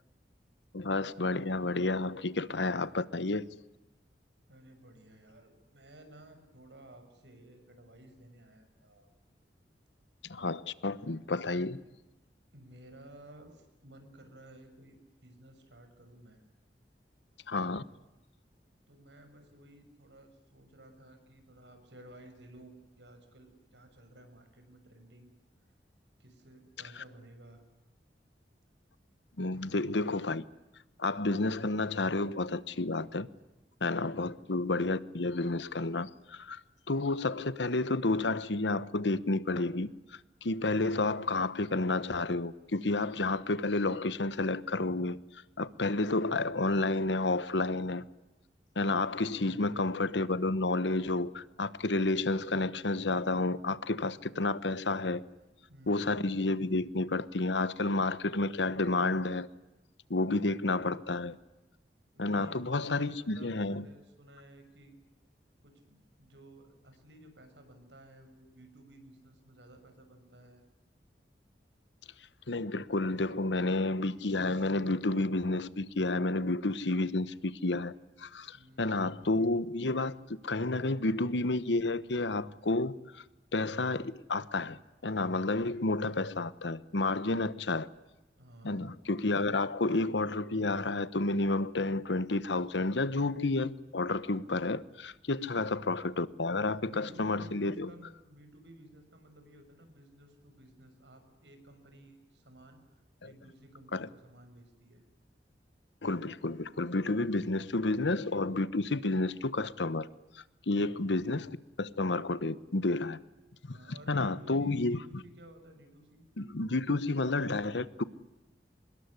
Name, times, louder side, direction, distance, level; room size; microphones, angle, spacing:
voice 1, 0.7-3.4 10.3-11.8 17.5-17.8 29.4-30.5 31.0-33.3 33.8-36.6 36.9-45.2 45.6-48.0 48.8-55.2 55.9-59.5 60.1-61.4 62.2-63.8 72.5-77.9 78.2-80.1 80.4-83.2 83.5-84.8 85.0-87.9 88.6-97.9 103.9-104.1 106.0-110.1 110.3-113.2 114.1-115.0 116.4-118.0, left 2 dB, 90° left, 1.1 m, -30 dB
voice 2, 4.5-9.1 12.5-16.4 18.9-25.3 26.2-27.6 29.5-29.8 34.1-34.5 49.4-49.8 55.7-56.2 62.1-65.0 65.6-70.6 78.5-79.1 88.4-88.9 95.3-95.7 96.8-105.0 110.6-111.1 113.7-116.2, right 1 dB, 85° right, 6.3 m, -55 dB
25.0 x 21.0 x 9.8 m
head